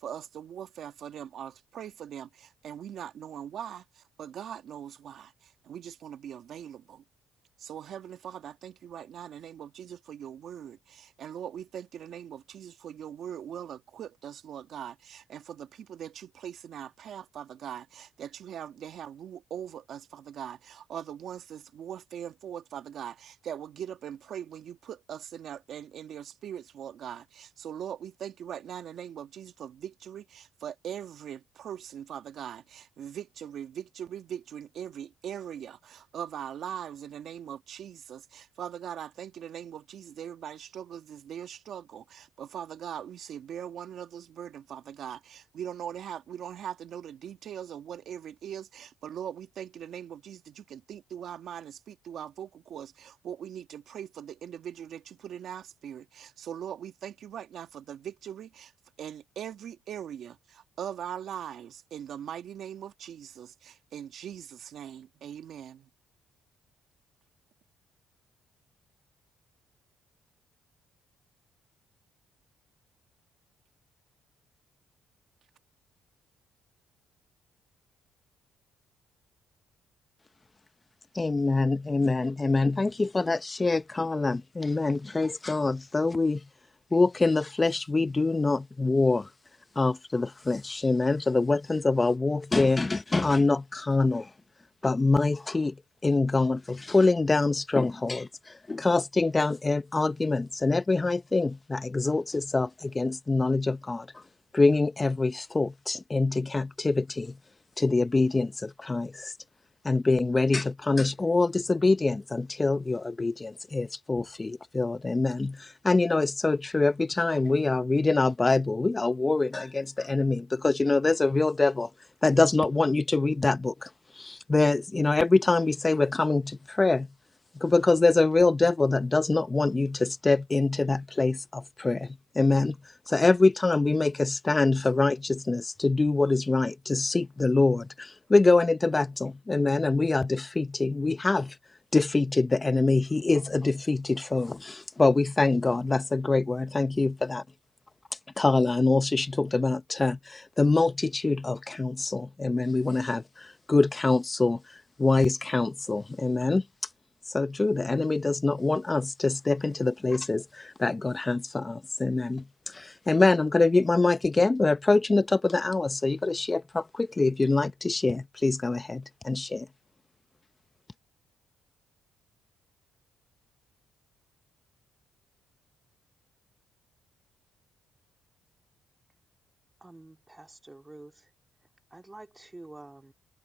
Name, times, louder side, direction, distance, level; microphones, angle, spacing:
voice 1, 0.0-7.0 7.6-58.7 59.0-65.9, right 9 dB, 65° right, 1.6 m, -41 dB
voice 2, 81.1-86.4 86.9-89.3 89.8-94.3 94.8-95.7 96.0-104.2 104.5-107.3 107.8-109.3 109.8-121.9 122.2-127.1 127.6-132.8 133.1-141.6 141.9-147.4 148.4-156.6 157.3-169.7, left 3 dB, 20° left, 0.8 m, -25 dB
voice 3, 179.8-181.3 181.9-183.1, right 2 dB, 15° right, 2.8 m, -48 dB
cardioid pair, 95°, 0 cm